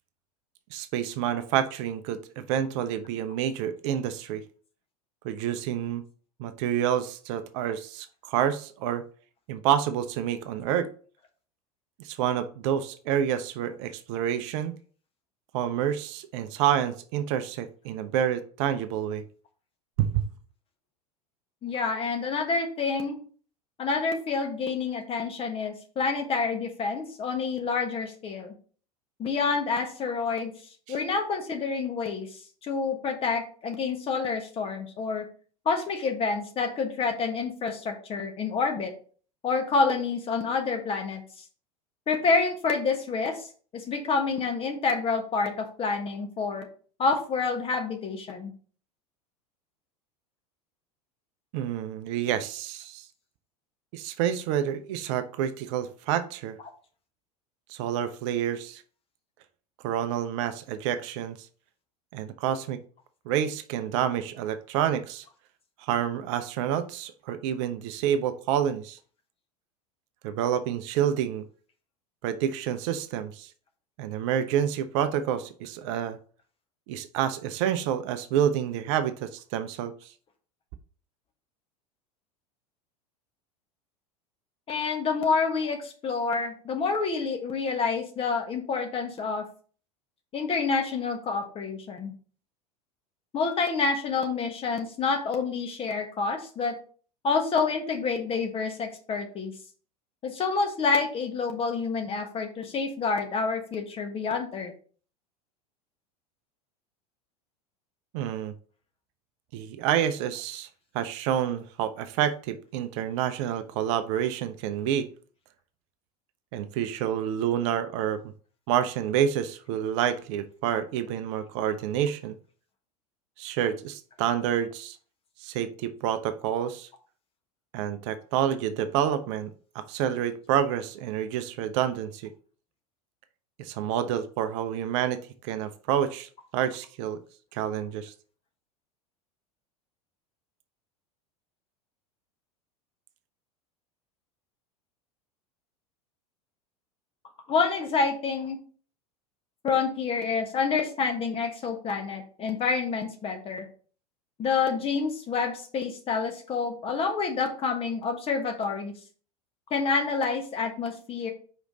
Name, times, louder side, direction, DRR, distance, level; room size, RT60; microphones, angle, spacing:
voice 1, 0.7-4.4 5.2-6.0 6.4-9.0 9.5-10.9 12.0-14.8 15.5-19.2 20.0-20.3 30.9-31.0 51.5-53.1 53.9-56.6 57.7-58.8 59.8-61.4 62.1-62.8 63.3-65.3 65.8-69.0 70.2-71.4 72.2-73.5 74.0-76.2 76.9-80.1 108.1-108.5 109.5-110.7 110.9-115.1 116.5-118.2 118.7-122.4 123.4-125.0 125.4-126.9 127.7-129.5 129.7-132.3 133.6-137.2 137.5-138.1, right 10 dB, 50° right, 11 dB, 0.6 m, -28 dB
voice 2, 21.6-23.2 23.8-28.5 29.2-30.5 30.9-35.2 35.6-38.9 39.4-41.4 42.1-43.5 43.7-46.7 47.0-48.5 84.7-89.4 90.3-92.1 93.3-96.7 97.2-99.5 100.2-104.7 147.5-148.6 149.6-153.6 154.4-158.9 159.7-161.3, left 4 dB, 30° left, 5 dB, 1.4 m, -28 dB
5.1 x 5.0 x 3.8 m, 0.42 s
figure-of-eight pair, 80°, 20 cm